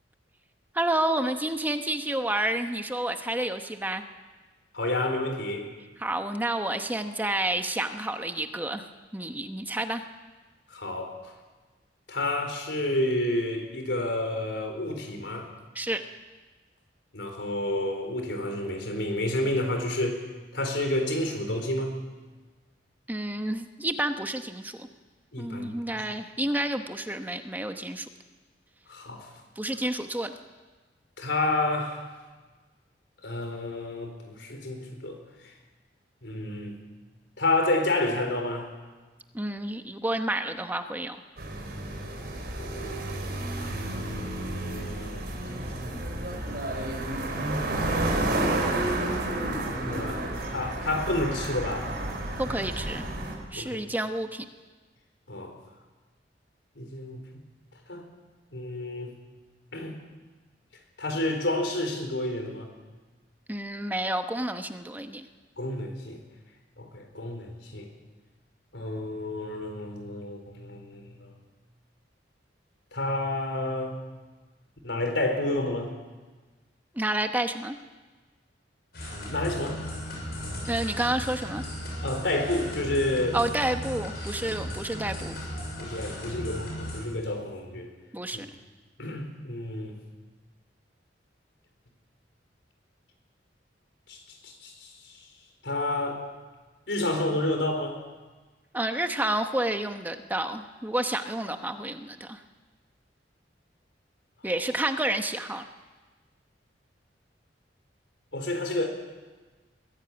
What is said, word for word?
Hello，我们今天继续玩儿你说我猜的游戏吧。好呀，没问题。好，那我现在想好了一个，你你猜吧。好，它是一个物体吗？是。然后物体的话就是没生命，没生命的话就是它是一个金属的东西吗？嗯，一般不是金属。嗯，一般应不是。该应该就不是没没有金属的，好，不是金属做的。它呃不是金属的，嗯，它在家里看到吗？嗯，如果你买了的话会有。它它不能吃的吧？都可以吃，不可以吃。是一件物品。哦，一件物品，它嗯，它是装饰性多一点的吗？嗯，没有，功能性多一点。功能性，OK，功能性，嗯，它拿来代步用的吗？拿来带什么？拿来什么？呃，你刚刚说什么？呃，代步就是哦，代步不是不是代步。不是不是一个不是一个交通工具。不是。嗯，它日常生活中用得到吗？嗯，日常会用得到，如果想用的话会用得到，也是看个人喜好了。哦，所以它是个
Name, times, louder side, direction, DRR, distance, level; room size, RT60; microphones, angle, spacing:
voice 1, 0.7-4.0 6.0-8.8 9.1-10.0 15.7-16.0 23.1-24.9 25.4-28.1 29.6-30.4 39.3-41.2 52.4-53.1 53.5-54.4 63.5-65.3 76.9-77.8 80.7-81.6 83.3-85.4 88.1-88.5 98.7-102.4 104.4-105.6, right 1 dB, 10° right, 6 dB, 1.0 m, -29 dB
voice 2, 4.7-5.7 10.7-11.3 12.1-15.5 17.1-20.2 20.5-21.9 25.3-26.0 28.9-29.3 31.2-32.1 33.2-35.2 35.4-35.5 36.2-36.8 37.4-38.7 42.6-43.0 43.6-45.3 47.9-48.1 48.5-49.3 49.8-50.2 50.5-51.9 53.6-53.8 55.3-55.6 56.8-57.2 57.9-58.0 58.5-59.1 59.7-59.9 61.0-62.7 65.6-66.2 66.8-67.9 68.7-71.3 72.9-74.0 74.8-75.9 79.3-79.8 82.0-83.4 85.8-87.9 88.3-88.4 89.0-89.9 94.1-94.2 94.4-95.1 95.6-96.2 96.9-97.9 108.3-108.9, left 1 dB, 80° left, 5 dB, 4.1 m, -30 dB
sound 1, 41.4-53.3, right 1 dB, 60° right, 4.4 m, -31 dB
sound 2, 78.9-87.0, equal, 60° left, 6.8 m, -36 dB
22.0 x 16.0 x 8.9 m, 1.3 s
head